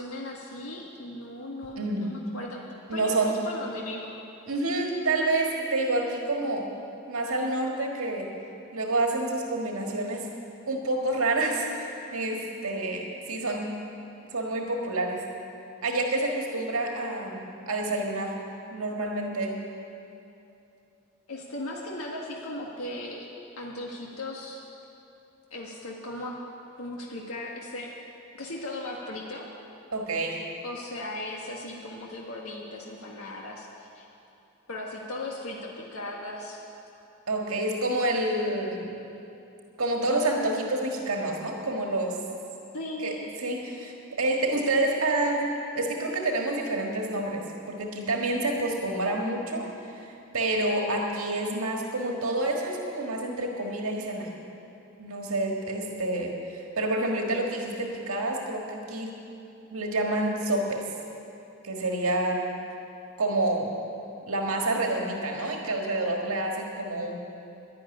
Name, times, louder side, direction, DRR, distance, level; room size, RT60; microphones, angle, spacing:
voice 1, 0.0-2.6 2.9-4.1 21.3-23.3 23.6-24.6 25.5-26.4 26.8-27.9 28.4-29.5 30.6-34.0 34.7-36.6 42.7-43.3, left 1 dB, 85° left, -2 dB, 1.6 m, -37 dB
voice 2, 2.9-3.4 4.5-6.7 7.1-8.3 8.7-10.3 10.7-13.7 14.3-15.2 15.8-18.3 18.7-19.6 29.9-30.4 37.3-39.0 39.8-42.2 43.0-45.5 45.7-49.6 49.9-54.3 55.0-59.1 59.7-60.9 61.6-62.4 63.2-63.7 64.2-67.1, right 2 dB, 85° right, 1 dB, 1.7 m, -28 dB
11.5 x 10.5 x 9.7 m, 2.8 s
head